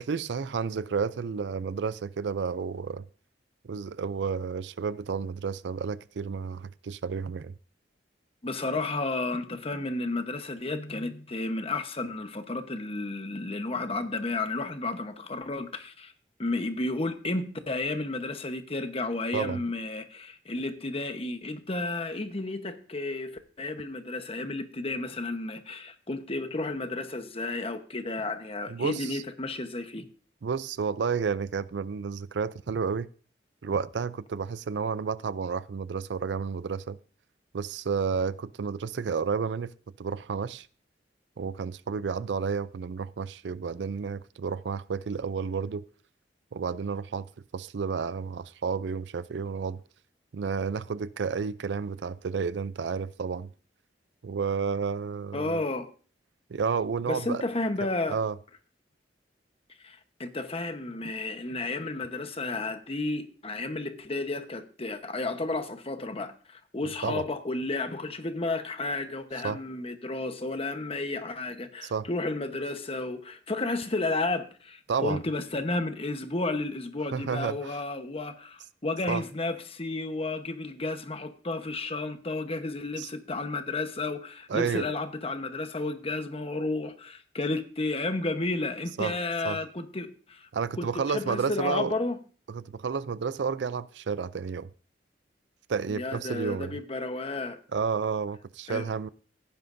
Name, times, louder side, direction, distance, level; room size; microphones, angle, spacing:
voice 1, 0.0-3.0 3.6-7.5 19.3-19.6 28.7-29.2 30.4-33.1 33.6-37.0 37.5-40.7 41.4-45.9 46.5-47.3 47.5-49.8 50.3-53.5 54.2-55.6 56.5-57.4 58.1-58.3 67.0-67.2 69.4-69.6 71.9-72.1 74.9-75.2 77.1-77.6 79.1-79.2 83.0-83.1 84.5-84.8 89.0-89.1 89.4-89.6 90.5-91.9 92.5-94.7 95.7-96.7 97.7-99.1, right 5 dB, 75° right, 0.4 m, -31 dB
voice 2, 8.4-16.1 16.4-30.1 55.3-55.9 57.1-58.2 59.8-90.5 90.7-92.2 95.9-97.6 98.7-98.9, left 2 dB, 35° left, 1.1 m, -32 dB
17.0 x 10.5 x 2.6 m
head